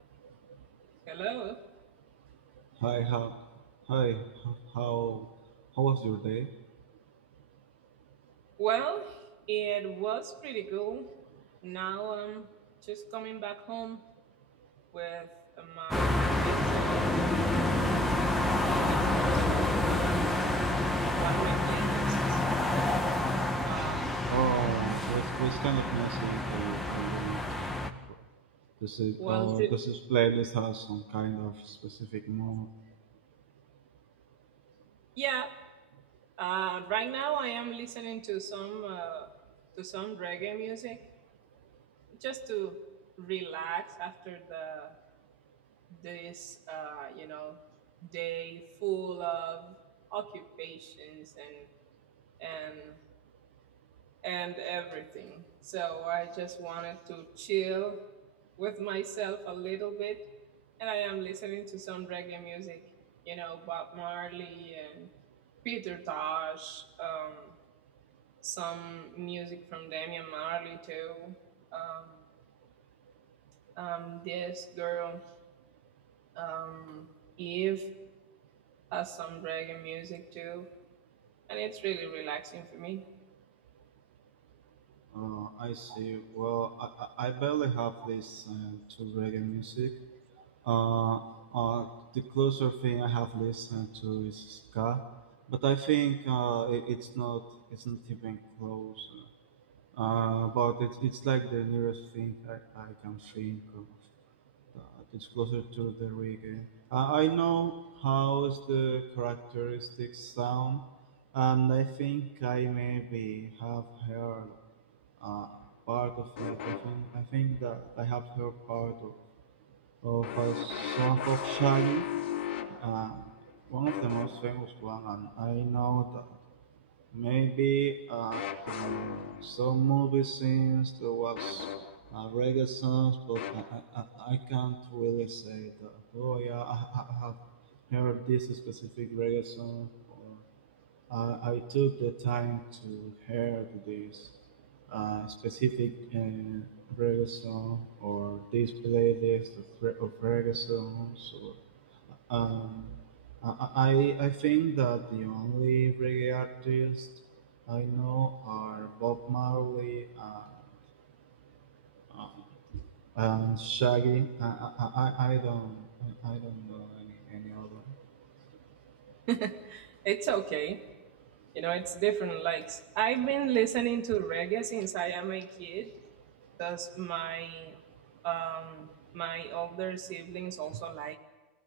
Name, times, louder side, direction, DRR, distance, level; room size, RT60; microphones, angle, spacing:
voice 1, 1.1-1.6 8.6-11.1 11.6-12.5 12.8-14.0 14.9-15.3 15.6-17.2 17.6-18.1 18.8-19.8 21.2-22.4 23.6-24.3 29.2-29.8 32.4-32.5 35.2-35.5 36.4-39.3 39.8-41.0 42.2-42.8 43.2-45.0 45.9-47.6 48.0-49.8 50.1-51.7 52.4-53.0 54.2-58.0 58.6-60.2 60.8-62.8 63.3-65.1 65.6-67.6 68.4-71.4 71.7-72.2 73.8-75.2 76.4-77.1 77.4-77.9 78.9-80.7 81.5-83.0 85.9-86.0 169.3-170.8 171.5-175.9 176.6-177.8 178.2-178.9 179.1-181.2, right 11 dB, 50° right, 9 dB, 2.2 m, -35 dB
voice 2, 2.8-3.3 3.9-5.2 5.8-6.5 24.3-27.4 28.8-32.7 85.1-89.9 90.7-91.2 91.5-91.9 92.1-95.0 95.5-97.4 97.8-98.0 98.2-99.1 100.0-103.8 105.3-106.6 106.9-107.7 108.0-110.8 111.3-114.5 115.2-115.5 115.9-119.1 120.0-122.0 122.8-123.2 123.7-126.2 127.1-131.7 132.1-135.9 136.1-137.3 137.9-139.9 140.2-140.4 141.1-144.3 144.9-146.6 147.0-149.5 149.8-151.5 152.3-152.9 153.4-157.1 157.7-160.4 162.1-162.3 163.2-167.8, right 9 dB, 70° right, 10 dB, 1.3 m, -31 dB
sound 1, 15.9-27.9, left 1 dB, ahead, 2.1 m, -28 dB
sound 2, 116.4-117.2 117.7-117.8 120.2-123.5 123.9-124.7 128.3-129.8 131.4-132.2 133.3-133.6, left 10 dB, 70° left, 3.7 m, -36 dB
25.0 x 17.5 x 9.2 m, 1.3 s
hypercardioid pair, 130°, 6 cm